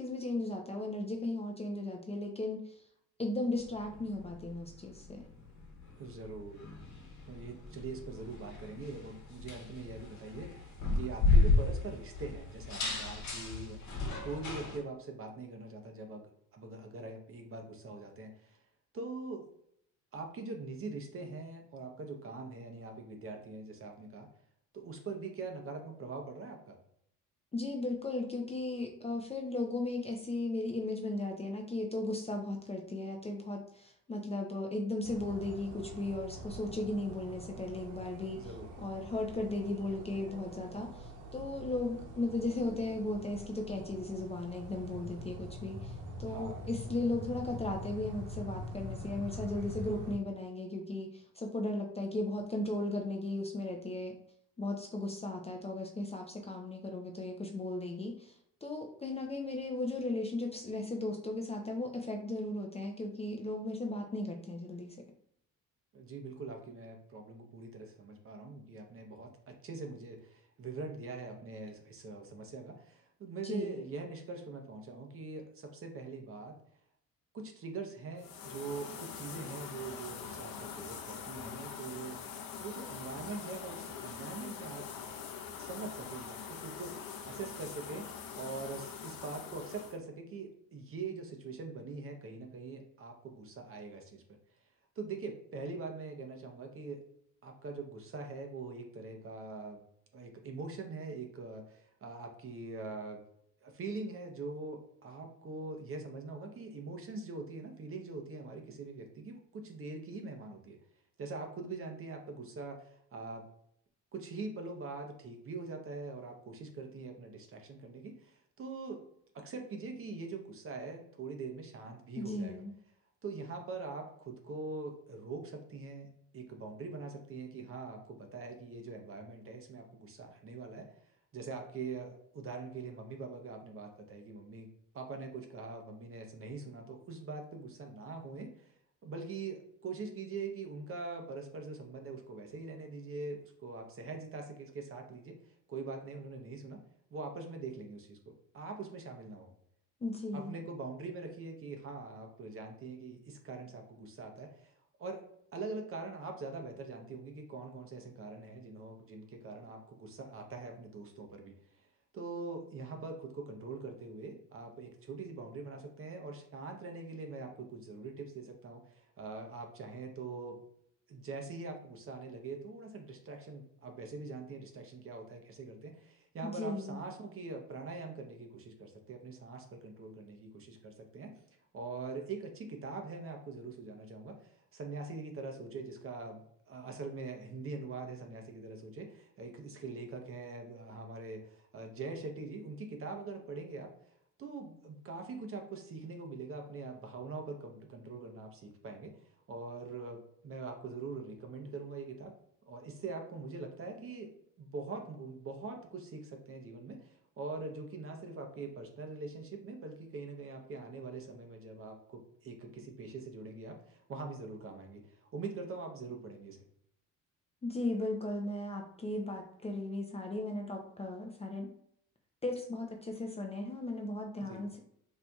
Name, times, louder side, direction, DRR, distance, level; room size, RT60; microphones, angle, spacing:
voice 1, 0.0-2.7 3.2-5.2 27.5-38.4 38.8-45.9 46.2-54.1 54.6-58.3 58.6-65.0 73.4-73.7 122.2-122.7 150.0-150.6 176.4-177.0 217.6-221.7 222.4-224.8, left 2 dB, 20° left, 2 dB, 0.5 m, -36 dB
sound 1, 3.6-14.8, left 3 dB, 55° left, 1.1 m, -33 dB
voice 2, 6.0-6.7 7.3-13.8 14.1-18.6 18.9-19.5 20.1-24.3 24.7-26.8 38.4-38.7 46.3-46.7 65.9-76.6 77.3-82.2 82.6-84.9 85.6-94.4 95.0-97.0 97.4-99.8 100.1-103.2 103.6-110.8 111.2-113.5 114.1-119.0 119.3-122.6 123.2-130.9 131.3-134.7 134.9-138.7 139.0-145.4 145.7-146.8 147.1-149.5 150.3-154.7 155.0-155.2 155.5-161.5 162.1-170.6 171.1-181.3 181.7-193.9 194.4-199.2 199.5-202.4 202.7-216.6 224.4-224.6, right 3 dB, 40° right, 4 dB, 0.7 m, -43 dB
sound 2, 35.0-50.1, equal, 85° right, 0.9 m, -45 dB
radio signals space, 78.2-90.0, left 7 dB, 90° left, 0.6 m, -44 dB
4.2 x 2.7 x 2.3 m, 0.70 s
cardioid pair, 100°, 34 cm